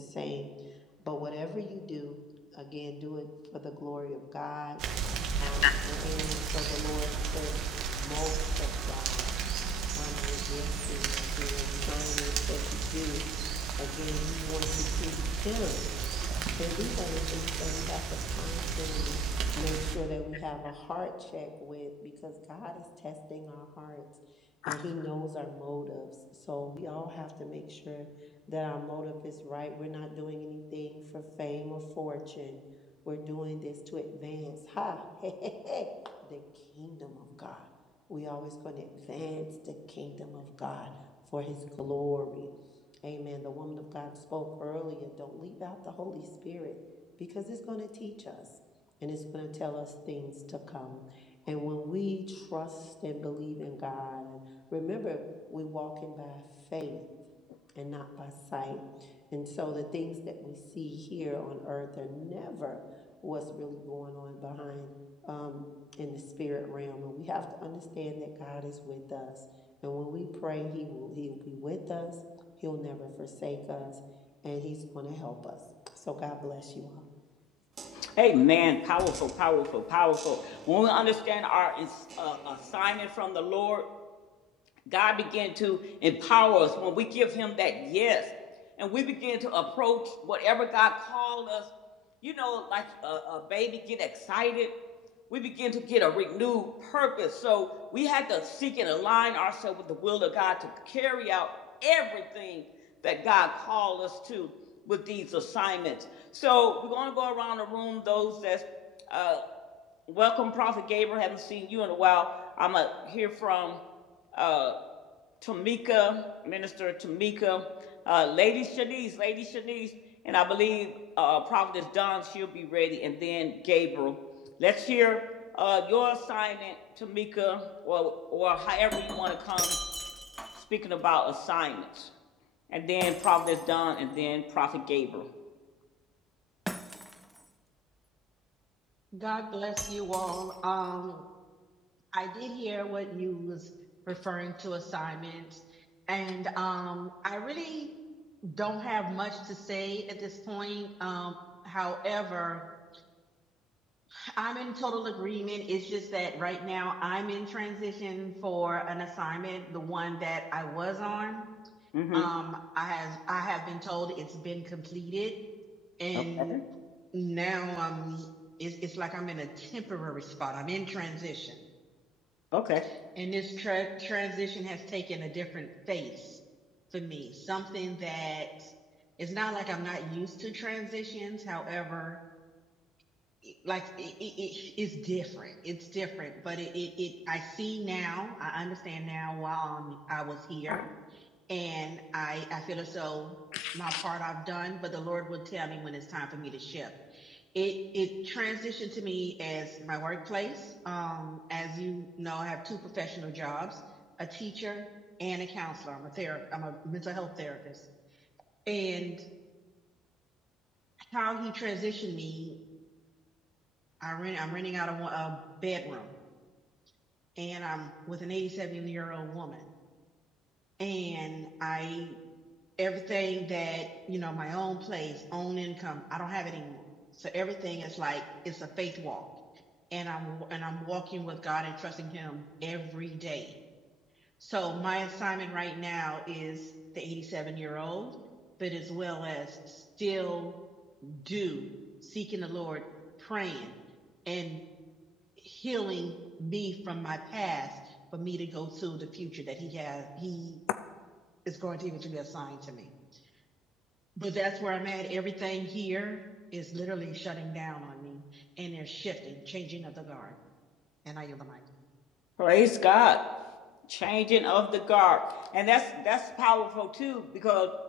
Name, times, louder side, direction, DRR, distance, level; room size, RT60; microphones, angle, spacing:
voice 1, 0.0-2.2 2.5-3.3 3.5-4.8 5.4-7.5 7.9-9.4 10.0-13.2 13.8-15.8 16.3-24.0 24.4-32.6 33.1-37.7 38.1-40.9 41.3-42.5 43.0-46.8 47.2-48.5 49.0-55.2 55.5-57.0 57.8-62.8 63.2-64.9 65.2-65.7 66.0-69.4 69.8-72.1 72.6-74.0 74.4-75.6 76.0-77.0, left 2 dB, 30° left, 6 dB, 1.9 m, -39 dB
sound 1, 4.8-20.0, right 5 dB, 70° right, 1.5 m, -33 dB
voice 2, 5.4-5.7 24.6-24.8 77.9-83.9 84.9-88.3 88.8-91.7 92.2-94.7 95.3-101.5 101.8-102.6 103.0-104.5 104.9-106.0 106.3-108.6 109.1-109.4 110.1-112.3 112.6-113.8 114.3-114.8 115.4-117.6 118.1-119.9 120.2-124.2 124.6-125.2 125.5-129.8 130.7-132.1 132.7-135.3 161.9-162.3 166.1-166.2 166.5-166.6 172.5-172.8 190.7-190.8 193.5-194.0 262.4-263.2 263.9-265.2 265.5-267.7, left 12 dB, 85° left, 13 dB, 0.5 m, -27 dB
sound 2, 77.7-83.2, right 4 dB, 40° right, 2.8 m, -48 dB
Shatter, 128.5-130.7 133.0-134.3 136.7-137.5 139.8-140.9, equal, ahead, 0.7 m, -38 dB
voice 3, 139.1-141.2 142.1-143.7 144.1-147.9 148.4-151.4 151.6-152.6 154.1-161.5 162.1-165.4 166.0-166.6 167.1-168.3 168.6-171.7 172.8-176.4 176.9-178.7 179.2-182.2 183.4-190.9 191.1-193.4 193.7-203.8 204.2-204.8 205.2-207.9 208.7-209.3 211.1-212.6 214.0-216.1 217.4-219.7 220.8-222.2 222.8-226.8 227.1-229.3 229.9-233.6 234.4-238.1 238.6-240.5 241.0-241.7 242.0-242.8 243.2-243.7 244.2-244.6 245.4-246.1 246.4-250.6 251.5-253.2 254.2-256.2 256.5-260.4 261.0-261.6, right 2 dB, 15° right, 6 dB, 1.6 m, -36 dB
13.5 x 9.5 x 7.8 m, 1.4 s
supercardioid pair, 95°, 0 cm